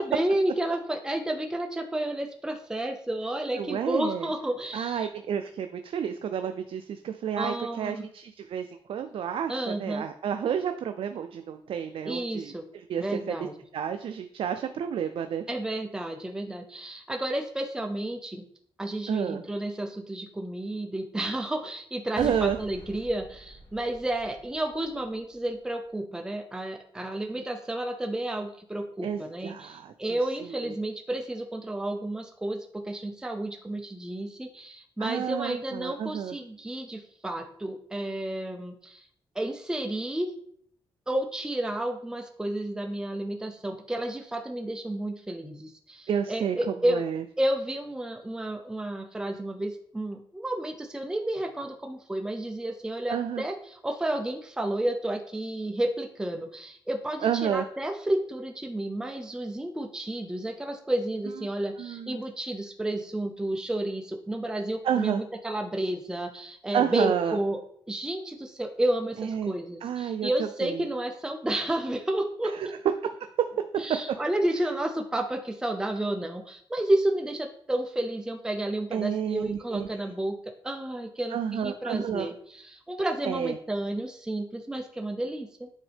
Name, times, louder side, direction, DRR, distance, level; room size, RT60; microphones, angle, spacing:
voice 1, 0.0-5.1 7.4-8.1 9.5-10.1 12.0-12.7 13.0-13.6 15.5-18.4 18.8-39.1 39.3-40.3 41.1-47.0 47.4-67.6 67.9-72.5 73.8-80.4 80.6-85.7, right 1 dB, 5° right, 4 dB, 0.6 m, -31 dB
voice 2, 3.6-4.3 4.7-13.3 13.7-15.4 19.1-19.4 22.2-22.6 29.0-30.5 35.0-36.4 46.1-46.6 46.9-47.2 53.1-53.4 57.2-57.6 61.8-62.2 64.8-65.2 66.7-67.4 69.2-69.5 69.8-70.3 70.6-70.8 72.4-72.7 78.9-79.9 81.3-82.3 83.2-83.6, right 8 dB, 70° right, 8 dB, 0.4 m, -30 dB
sound 1, 22.1-25.6, equal, 45° left, 1.8 m, -47 dB
9.0 x 3.6 x 3.4 m, 0.65 s
cardioid pair, 105°, 9 cm